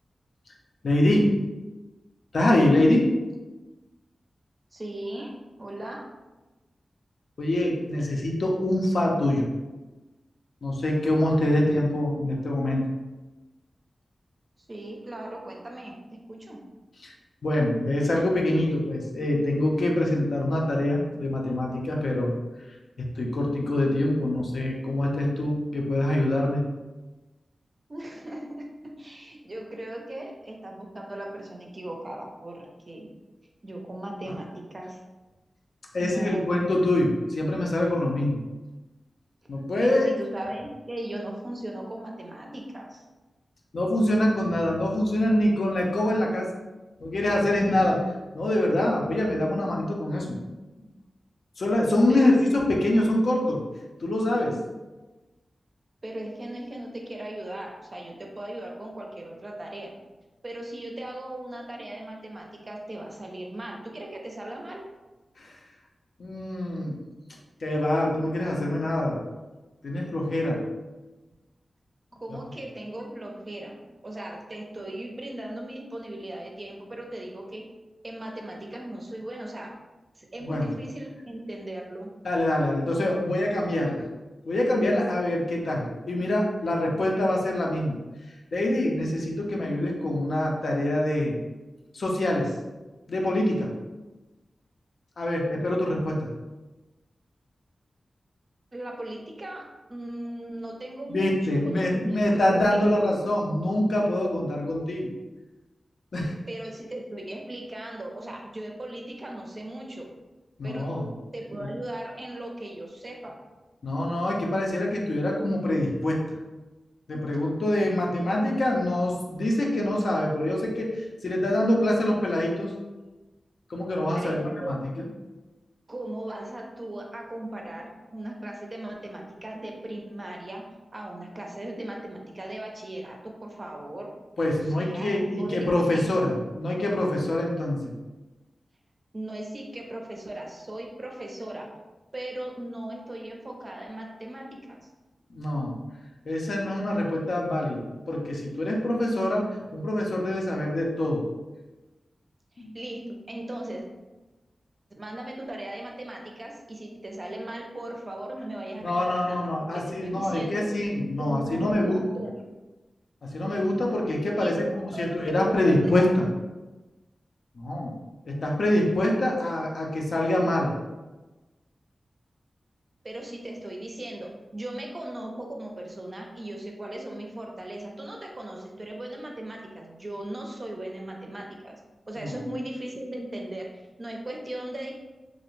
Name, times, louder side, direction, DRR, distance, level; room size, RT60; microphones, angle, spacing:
voice 1, 0.8-1.3 2.3-3.1 7.4-9.5 10.6-12.8 17.0-17.1 17.4-22.4 23.0-26.6 35.9-38.4 39.5-40.1 43.7-46.5 47.0-48.1 48.3-50.4 51.6-53.6 54.0-54.6 65.4-65.6 66.2-66.9 67.6-69.2 69.8-70.6 80.4-80.7 82.2-84.0 84.4-88.0 88.5-91.4 91.9-92.5 93.1-93.7 95.2-96.3 101.1-105.1 106.1-106.3 110.6-111.1 111.6-111.7 113.8-116.4 117.1-122.7 123.7-125.1 134.4-137.9 145.3-145.8 146.3-151.3 152.6-152.7 158.8-162.1 163.2-164.6 165.0-166.3 167.6-167.9 168.2-170.8 182.2-182.3, left 1 dB, 70° left, -1 dB, 0.5 m, -25 dB
voice 2, 4.7-5.3 5.6-6.0 14.7-16.0 16.3-16.6 27.9-28.7 29.0-33.1 33.6-35.0 36.0-36.5 39.8-43.0 52.1-52.5 56.0-59.9 60.4-64.8 72.2-77.6 78.0-79.7 80.2-82.1 98.7-99.6 99.9-103.3 106.5-110.1 110.6-110.9 111.3-113.3 117.3-117.4 124.1-124.8 125.9-130.6 130.9-134.1 134.6-136.1 139.1-141.7 142.1-144.9 152.5-153.0 153.3-153.8 154.9-160.7 161.2-162.4 164.4-165.9 173.0-181.8 182.1-183.7 184.0-184.9, right 1 dB, 35° right, 0 dB, 0.4 m, -37 dB
2.5 x 2.0 x 3.0 m, 1.1 s
wide cardioid pair, 85°, 0 cm